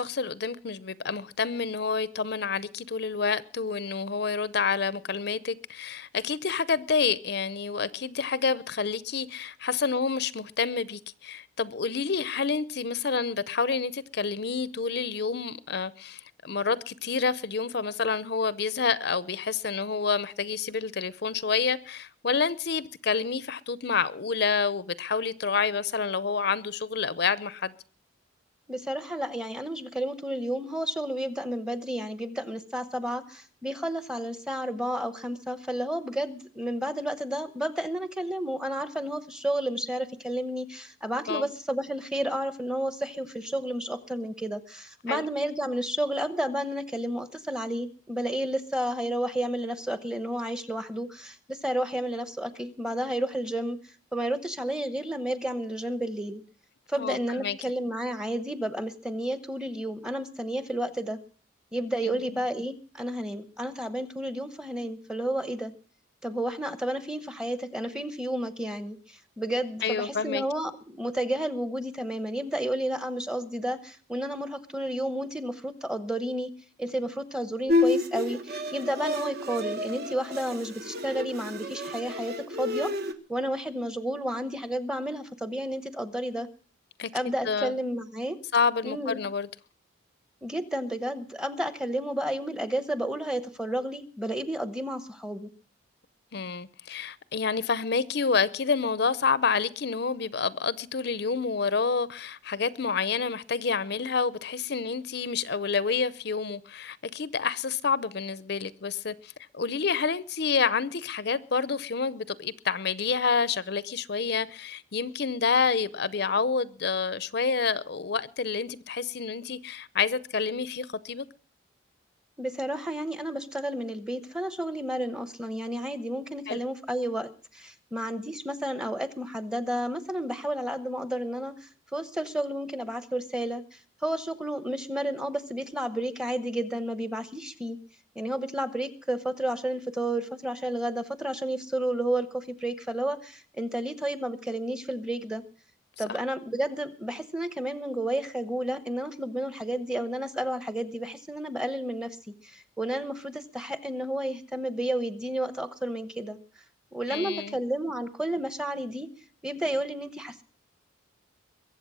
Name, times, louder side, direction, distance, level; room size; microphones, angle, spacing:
voice 1, 0.0-27.7 41.3-41.5 45.1-45.2 57.0-57.6 62.0-62.2 69.8-70.4 87.0-87.7 88.5-89.5 96.3-121.2 126.5-126.6 146.0-146.1 157.1-157.6, left 5 dB, 55° left, 0.6 m, -28 dB
voice 2, 28.7-53.8 54.1-56.4 56.9-61.2 61.7-65.7 66.2-76.5 76.8-82.9 83.3-86.5 87.1-88.4 88.8-89.2 90.4-95.5 122.4-133.6 134.0-137.8 138.2-145.4 146.0-152.2 152.4-156.4 156.9-159.1 159.4-160.4, right 1 dB, 5° right, 0.9 m, -31 dB
Bowed string instrument, 77.7-83.1, left 2 dB, 50° right, 1.3 m, -30 dB
22.5 x 8.0 x 6.2 m
head